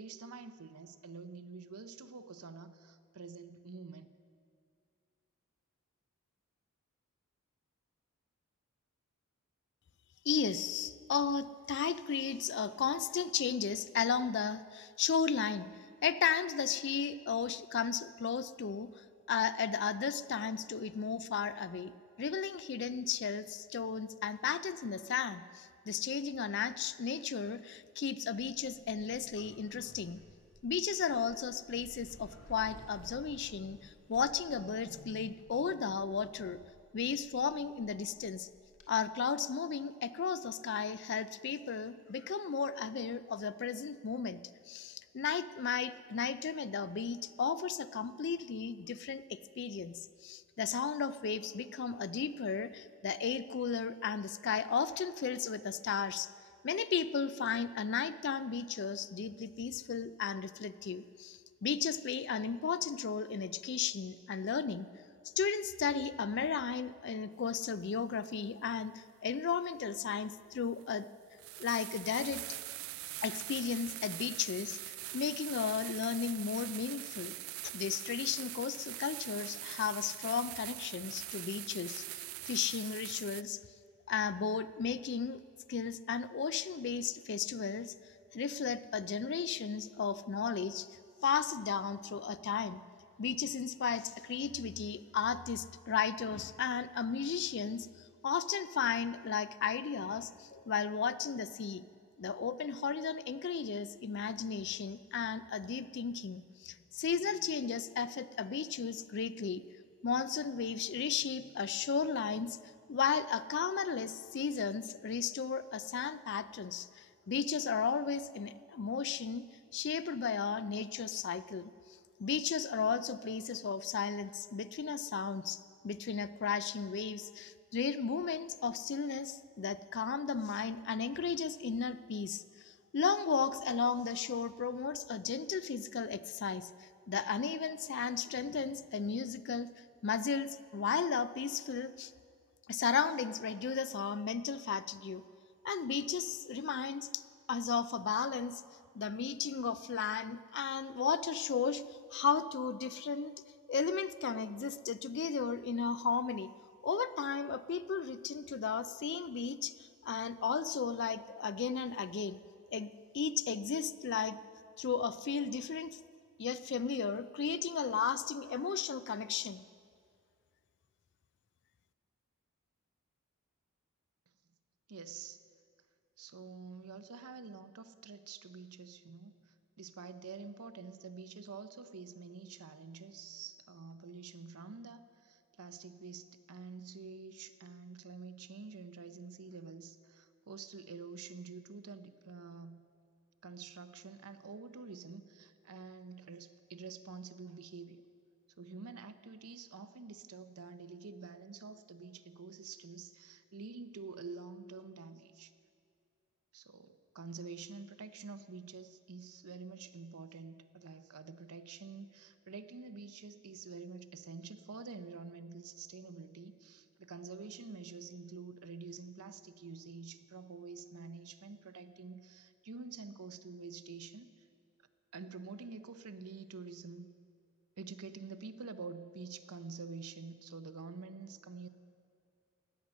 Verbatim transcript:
Engage the mindfulness, allowing individuals to focus on a present moment. Yes, a tide creates uh, constant changes along the shoreline. At times, the sea ocean comes close to, uh, at the other times, to it move far away, revealing hidden shells, stones, and patterns in the sand. This changing of nat- nature keeps a beaches endlessly interesting. Beaches are also places of quiet observation, watching a birds glide over the water, waves forming in the distance, or clouds moving across the sky helps people become more aware of the present moment. Night might nighttime at the beach offers a completely different experience. The sound of waves become a deeper, the air cooler, and the sky often fills with the stars. Many people find a nighttime beaches deeply peaceful and reflective. Beaches play an important role in education and learning. Students study a marine and coastal geography and environmental science through a like direct experience at beaches, making a learning more meaningful. These traditional coastal cultures have a strong connections to beaches, fishing rituals, uh, boat making skills, and ocean-based festivals reflect a generations of knowledge passed down through a time. Beaches inspires creativity, artists, writers, and uh, musicians often find like ideas while watching the sea. The open horizon encourages imagination and a deep thinking. Seasonal changes affect a beaches greatly. Monsoon waves reshape a shorelines, while a calmer less seasons restore a sand patterns. Beaches are always in motion, shaped by our nature cycle. Beaches are also places of silence between our sounds, between our crashing waves. There are moments of stillness that calm the mind and encourages inner peace. Long walks along the shore promotes a gentle physical exercise. The uneven sand strengthens the musical muscles while the peaceful surroundings reduces our mental fatigue. And beaches reminds us of a balance. The meeting of land and water shows how two different elements can exist together in a harmony. Over time, uh, people return to the same beach and also like again and again. E- Each exists like through a feel different yet familiar, creating a lasting emotional connection. Yes. So we also have a lot of threats to beaches, you know. Despite their importance, the beaches also face many challenges. Uh, pollution from the plastic waste and sewage and climate change and rising sea levels, coastal erosion due to the uh, construction and over tourism and res- irresponsible behavior. So, human activities often disturb the delicate balance of the beach ecosystems, leading to a long term damage. So, conservation and protection of beaches is very much important. Like uh, the protection, protecting the beaches is very much essential for the environmental sustainability. The conservation measures include reducing plastic usage, proper waste management, protecting dunes and coastal vegetation, and promoting eco-friendly tourism, educating the people about beach conservation. So, the governments, community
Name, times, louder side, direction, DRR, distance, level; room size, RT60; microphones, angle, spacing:
voice 1, 0.0-4.1 174.9-175.4 176.2-179.4 179.8-192.8 193.4-198.0 198.6-205.5 206.5-224.3 225.1-227.1 227.8-231.7, right 4 dB, 90° right, 11 dB, 0.7 m, -48 dB
voice 2, 10.3-15.7 16.0-21.9 22.2-30.2 30.6-36.6 36.9-38.5 38.9-44.4 44.7-49.9 50.2-56.3 56.6-64.9 65.4-71.1 71.6-72.4 73.2-77.4 77.7-83.6 84.1-85.4 85.7-87.9 88.3-90.9 91.2-92.8 93.2-97.9 98.2-101.8 102.2-109.6 110.0-112.6 112.9-119.4 119.7-121.7 122.2-125.6 125.8-139.7 140.0-142.1 142.7-145.2 145.6-147.2 147.5-148.6 148.9-151.8 152.1-153.3 153.7-156.5 156.8-162.4 162.7-164.4 164.8-166.0 166.4-169.6, left 6 dB, 50° left, 16 dB, 0.4 m, -34 dB
Sliding door, 28.3-38.9, left 1 dB, 65° left, 1.9 m, -58 dB
sound 1, 68.2-68.3 70.1-70.2 70.8-70.9 71.4-83.4, right 17 dB, 70° right, 0.3 m, -43 dB
16.5 x 10.0 x 6.2 m, 2.3 s
head